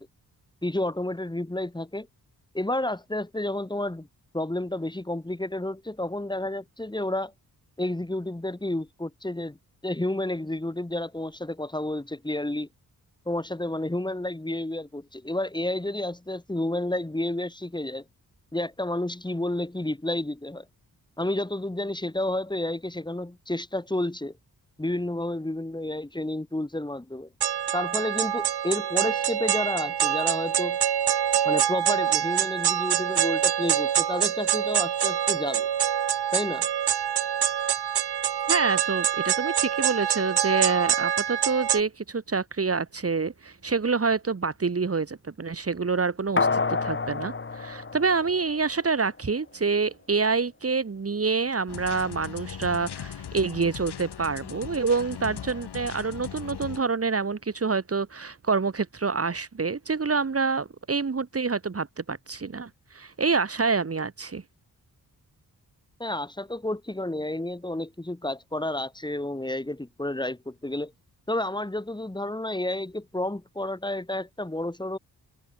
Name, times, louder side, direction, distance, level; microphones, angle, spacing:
voice 1, 0.6-2.1 2.5-4.1 4.3-7.3 7.8-9.6 9.8-12.7 13.3-18.0 18.5-20.6 21.2-24.3 24.8-27.3 27.7-30.8 31.4-35.7 36.3-36.7 66.0-70.9 71.3-75.0, left 1 dB, 10° left, 7.9 m, -30 dB
sound 1, 27.4-41.8, right 9 dB, 80° right, 1.9 m, -25 dB
voice 2, 38.5-64.4, right 4 dB, 35° right, 4.4 m, -27 dB
sound 2, 46.4-48.9 49.3-49.4, left 4 dB, 30° left, 3.2 m, -28 dB
sound 3, 51.7-56.8, left 8 dB, 85° left, 4.0 m, -38 dB
wide cardioid pair, 145°, 39 cm